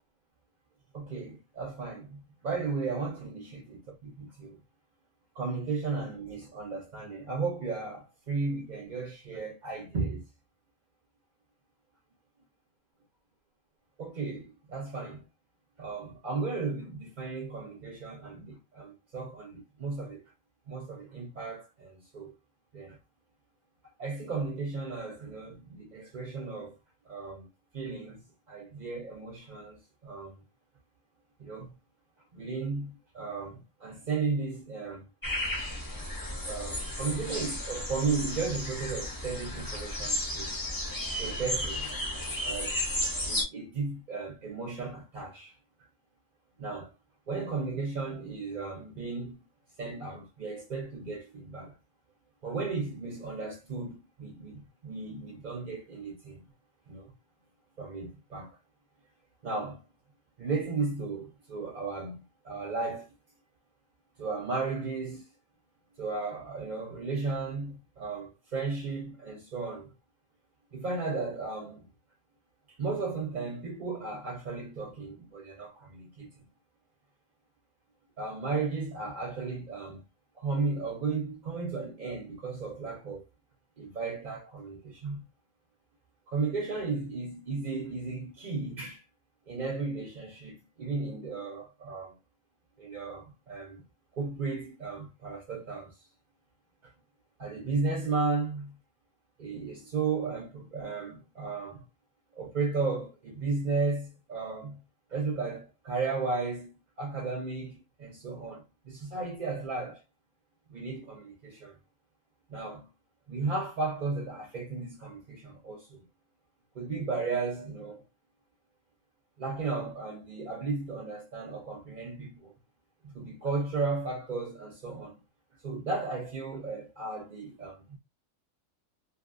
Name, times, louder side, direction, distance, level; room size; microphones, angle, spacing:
voice 1, 0.9-4.6 5.3-10.3 14.0-15.2 15.8-20.2 20.7-22.3 22.7-23.0 24.0-26.8 27.1-27.5 27.7-28.2 28.5-30.3 31.4-31.7 32.3-35.0 36.4-40.6 41.2-41.9 42.4-42.8 43.2-45.5 46.6-46.9 47.3-49.4 49.8-51.7 52.4-56.4 56.9-57.1 57.8-58.6 59.4-59.8 60.4-63.1 64.2-65.2 66.0-69.9 70.7-71.9 72.8-76.4 78.2-80.0 80.3-83.2 83.8-85.2 86.3-89.0 89.5-92.2 92.8-93.8 94.1-95.9 97.4-98.8 99.4-101.8 102.3-104.8 105.1-110.0 110.7-111.7 112.5-112.9 113.3-116.0 116.7-118.0 119.4-122.5 123.0-125.2 125.6-128.0, right 4 dB, 55° right, 0.5 m, -35 dB
sound 1, 35.2-43.4, left 1 dB, 35° left, 0.3 m, -33 dB
2.8 x 2.7 x 2.5 m
omnidirectional pair, 1.6 m